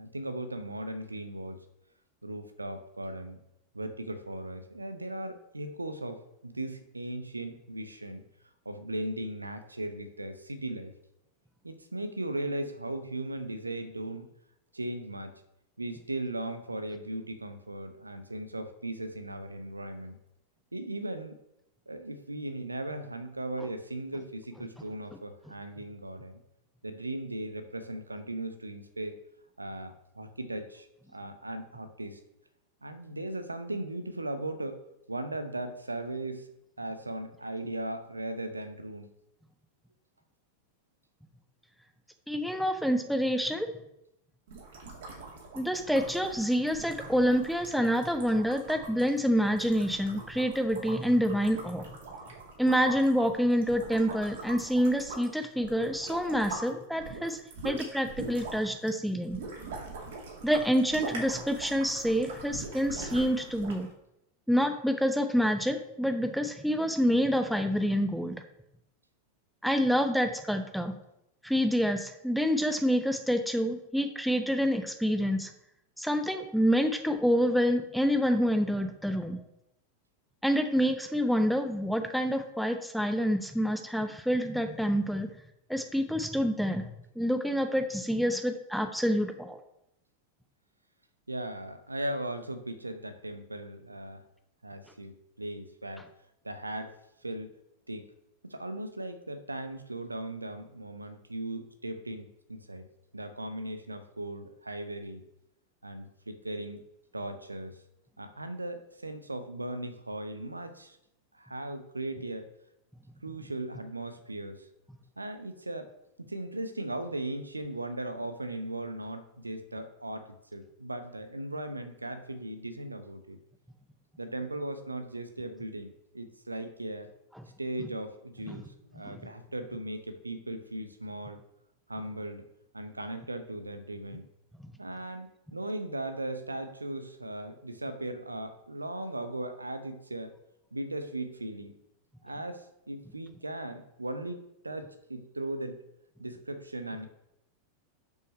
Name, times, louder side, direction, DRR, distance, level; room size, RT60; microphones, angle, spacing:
voice 1, 0.0-1.6 2.2-3.4 3.7-8.2 8.6-10.9 11.6-14.3 14.7-15.3 15.8-20.2 20.7-21.4 21.9-26.4 26.8-29.1 29.6-30.9 31.1-32.2 32.8-34.8 35.1-36.5 36.8-39.1 91.3-94.2 94.6-95.1 95.4-96.1 96.4-97.0 97.2-97.5 97.9-98.1 98.5-102.9 103.1-105.2 105.8-106.8 107.1-107.8 108.2-111.0 111.3-112.5 113.2-114.7 115.2-115.9 116.2-123.4 124.2-127.1 127.6-131.4 131.9-132.5 132.7-134.3 134.8-140.3 140.7-141.7 142.2-145.8 146.2-147.1, right 1 dB, 80° right, 9 dB, 0.8 m, -37 dB
voice 2, 42.3-43.7 45.5-51.9 52.6-59.4 60.4-63.9 64.5-68.4 69.6-70.9 71.4-75.5 76.0-79.4 80.4-85.3 85.7-86.8 87.2-89.6 128.5-128.6, equal, ahead, 7 dB, 0.7 m, -27 dB
sound 1, 44.5-56.7 57.0-63.9, right 3 dB, 55° right, 2.5 m, -43 dB
6.6 x 5.6 x 5.3 m, 0.81 s
figure-of-eight pair, 90°, 0 cm